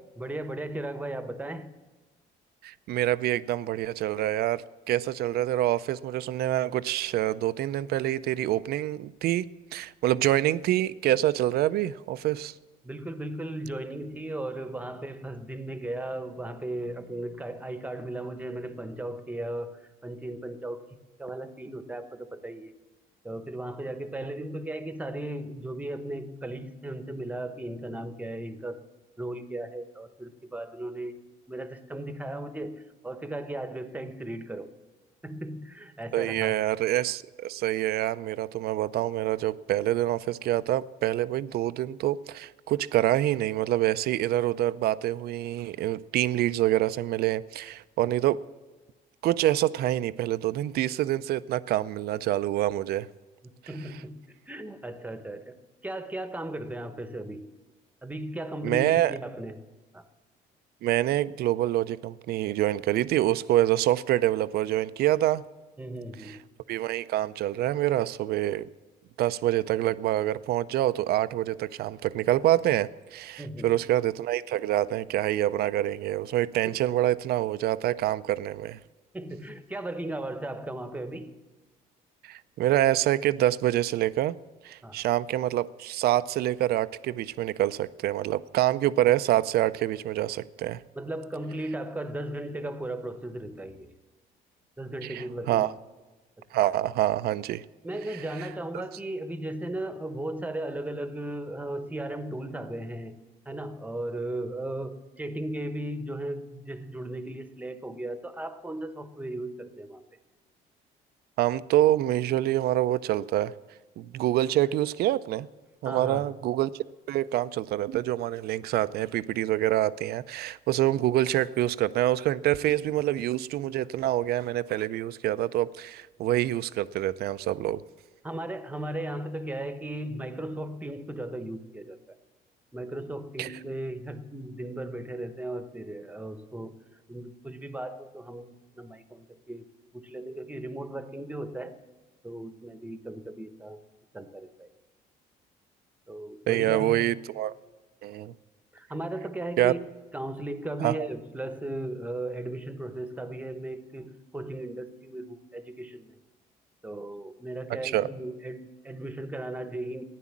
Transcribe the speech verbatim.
बढ़िया बढ़िया चिराग भाई, आप बताएं। मेरा भी एकदम बढ़िया चल रहा है यार। कैसा चल रहा है तेरा ऑफिस? मुझे सुनने में आया कुछ अ, दो तीन दिन पहले ही तेरी ओपनिंग थी, मतलब ज्वाइनिंग थी। कैसा चल रहा है अभी ऑफिस? बिल्कुल बिल्कुल, ज्वाइनिंग थी और वहाँ पे फर्स्ट दिन में गया। वहाँ पे अपने का, आई कार्ड मिला मुझे, मैंने पंच आउट किया। पंच इन पंच आउट का वाला सीन होता है, आपको तो पता ही है। तो फिर वहाँ पे जाके पहले दिन तो क्या है कि सारे जो भी अपने कलीग्स थे उनसे मिला कि इनका नाम क्या है, इनका रोल क्या है। और फिर उसके बाद उन्होंने मेरा सिस्टम दिखाया मुझे और फिर कहा कि आज वेबसाइट से रीड करो। ऐसा सही है रहा। यार, ऐस सही है यार। मेरा तो मैं बताऊं, मेरा जब पहले दिन ऑफिस गया था, पहले भाई दो दिन तो कुछ करा ही नहीं। मतलब ऐसे ही इधर उधर बातें हुई, टीम लीड्स वगैरह से मिले, और नहीं तो कुछ ऐसा था ही नहीं पहले दो दिन। तीसरे दिन से इतना काम मिलना चालू हुआ मुझे। अच्छा अच्छा अच्छा। क्या क्या काम करते हैं आप वैसे अभी? अभी क्या कंपनी ज्वाइन मैं किया आपने? हाँ। मैंने ग्लोबल लॉजिक कंपनी ज्वाइन करी थी, उसको as a software developer join किया था। हम्म हम्म हम्म। अभी वही काम चल रहा है मेरा। सुबह दस बजे तक लगभग अगर पहुंच जाओ तो आठ बजे तक शाम तक निकल पाते हैं। हम्म, फिर हम्म। उसके बाद इतना ही थक जाते हैं, क्या ही अपना करेंगे। उसमें टेंशन बड़ा इतना हो जाता है काम करने में। क्या वर्किंग आवर्स है आपका वहाँ पे अभी? मेरा ऐसा है कि दस बजे से लेकर हाँ। शाम के मतलब सात से लेकर आठ के बीच में निकल सकते हैं। मतलब काम के ऊपर है, सात से आठ के बीच में जा सकते हैं। मतलब कंप्लीट आपका दस घंटे का पूरा प्रोसेस रहता है ये? दस घंटे की हाँ, वर्किंग? अच्छा हाँ, अच्छा। हाँ, हाँ जी। मैं मैं जानना चाहूँगा कि अभी जैसे ना बहुत सारे अलग अलग सीआरएम टूल्स आ गए हैं, है ना? और चैटिंग के भी जो है, जैसे जुड़ने के लिए स्लैक हो गया, तो आप कौन सा सॉफ्टवेयर यूज करते हैं वहाँ पे? हम तो मेजरली हमारा वो चलता है, गूगल चैट यूज़ किया है आपने? हाँ हमारा हाँ। गूगल चैट पे काम चलता रहता है। जो हमारे लिंक्स आते हैं, पीपीटीज वगैरह आती हैं, उसे हम गूगल चैट पे यूज़ करते हैं। उसका इंटरफेस भी मतलब यूज़ टू मुझे इतना हो गया है, मैंने पहले भी यूज़ किया था, तो अब वही यूज़ करते रहते हैं हम सब लोग। हमारे हमारे यहाँ पे तो क्या है कि माइक्रोसॉफ्ट टीम्स को ज़्यादा यूज़ किया जाता है। माइक्रोसॉफ्ट टीम्स पे हर दिन भर बैठे रहते हैं और फिर अ, उसको कुछ भी बात हो तो हम अपना माइक ऑन करके पूछ लेते हैं, क्योंकि रिमोट वर्किंग भी होता है। तो उसमें भी कभी कभी ऐसा चलता रहता है। तो सही है, बढ़िया है। वही तुम्हारा। हम्म, हमारा तो क्या है क्या? कि काउंसलिंग का भी हाँ, है, प्लस एडमिशन प्रोसेस का भी है। मैं एक कोचिंग इंडस्ट्री में हूँ, एजुकेशन में। तो मेरा क्या है अच्छा। कि एड, एडमिशन कराना, जेई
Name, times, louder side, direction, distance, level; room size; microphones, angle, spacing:
voice 1, 0.2-1.8 12.8-20.8 21.2-22.7 23.2-28.8 29.2-31.2 31.5-34.7 35.2-36.5 53.4-55.6 55.8-57.5 58.0-59.7 59.9-60.1 65.8-66.4 73.4-73.8 76.6-76.8 79.1-81.4 84.8-85.0 90.9-93.9 94.8-95.8 97.8-110.0 115.8-116.3 128.2-132.2 132.7-136.8 137.1-139.7 139.9-141.8 142.2-143.8 144.1-144.7 146.1-147.0 148.7-156.2 156.8-160.0, right 1 dB, 10° right, 1.0 m, -36 dB
voice 2, 2.6-12.5 36.1-48.4 49.2-53.1 58.6-59.1 60.8-65.4 66.7-68.7 69.2-78.8 82.2-84.4 84.6-90.8 95.0-95.7 96.5-97.6 111.4-113.5 114.0-115.5 115.8-127.8 133.4-133.5 146.5-147.5 148.0-148.3 149.6-149.7 150.8-151.1 157.8-158.1, right 14 dB, 65° right, 0.5 m, -26 dB
15.0 x 10.0 x 7.3 m
cardioid pair, 110°, 17 cm